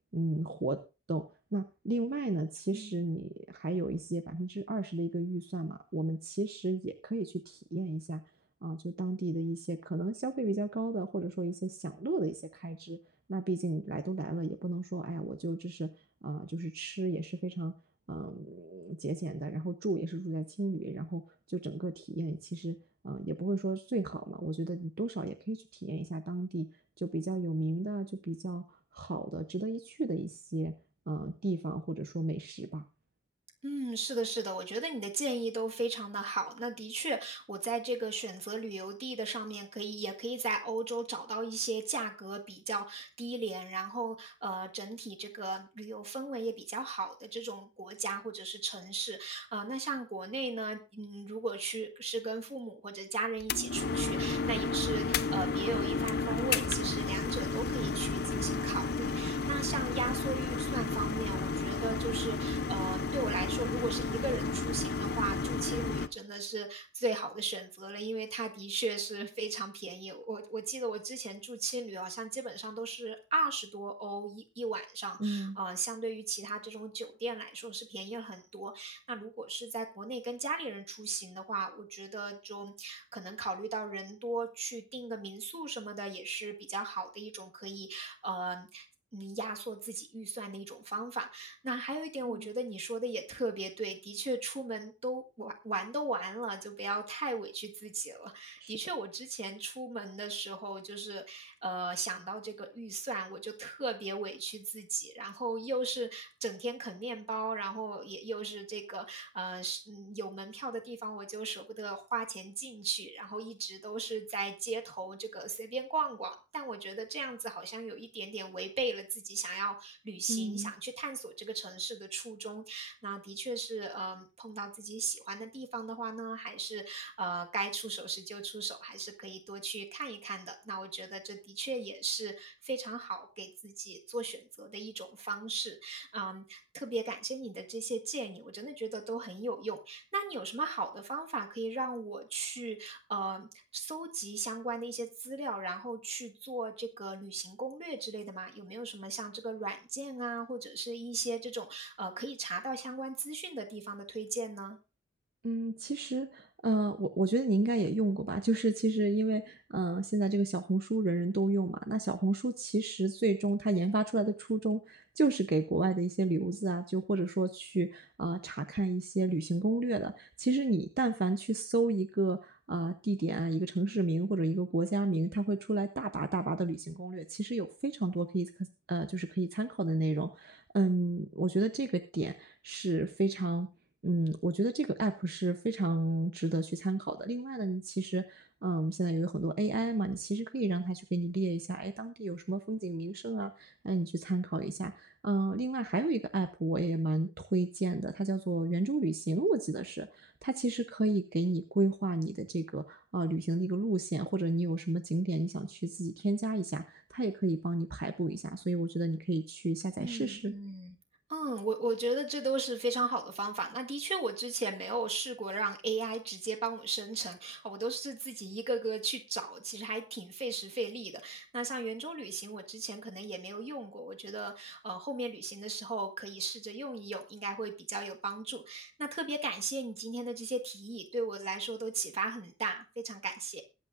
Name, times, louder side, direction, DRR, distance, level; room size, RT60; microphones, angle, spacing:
voice 1, 0.1-0.8 1.1-1.3 1.5-8.2 8.6-13.0 13.3-15.9 16.2-17.7 18.1-21.2 21.5-22.8 23.0-26.7 27.0-28.6 28.9-30.7 31.1-32.8 75.2-75.6 92.3-92.5 98.6-98.7 120.3-120.7 155.4-183.7 184.0-210.5, right 2 dB, 50° right, 9 dB, 0.7 m, -32 dB
voice 2, 33.6-88.9 89.1-154.8 210.0-210.9 211.3-233.6, right 3 dB, 35° right, 4 dB, 1.5 m, -37 dB
sound 1, 53.4-66.1, left 4 dB, 55° left, 0.6 m, -32 dB
21.0 x 8.5 x 2.5 m, 0.30 s
head